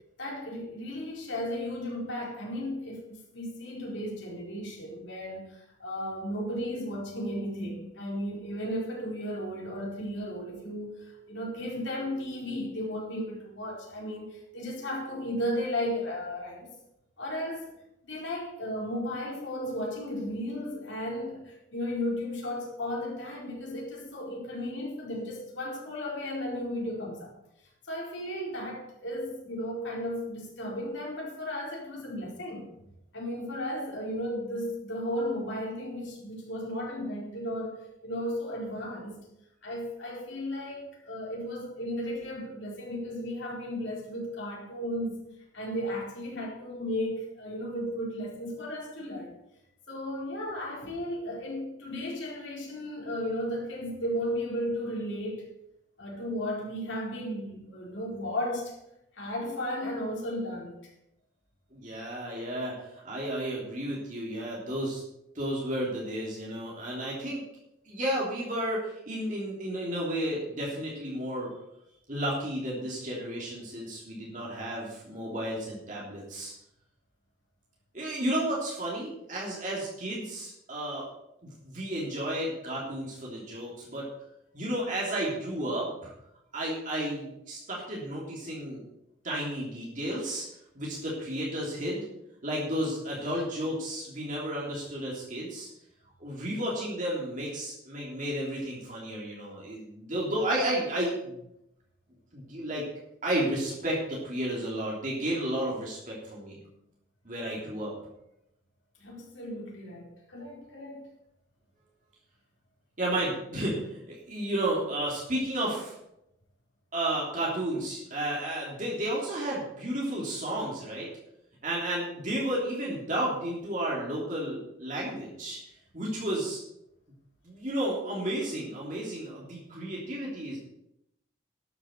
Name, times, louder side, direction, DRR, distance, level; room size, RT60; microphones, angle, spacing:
voice 1, 0.2-16.7 17.2-17.7 18.0-27.3 27.9-32.7 33.1-39.2 39.6-45.2 45.5-49.3 49.9-55.4 56.0-58.8 59.1-60.8 109.0-111.1, equal, 70° left, -3 dB, 4.6 m, -35 dB
voice 2, 61.7-65.0 65.3-67.4 67.8-71.5 72.1-76.5 77.9-81.1 81.4-84.1 84.5-86.1 86.5-88.8 89.2-90.5 90.7-92.0 92.4-95.7 96.2-101.4 102.3-102.8 103.2-106.6 107.2-107.9 113.0-115.9 116.9-121.1 121.6-125.6 125.9-126.6 127.4-130.6, right 1 dB, 40° right, -4 dB, 3.2 m, -32 dB
12.0 x 7.4 x 6.8 m, 0.82 s
head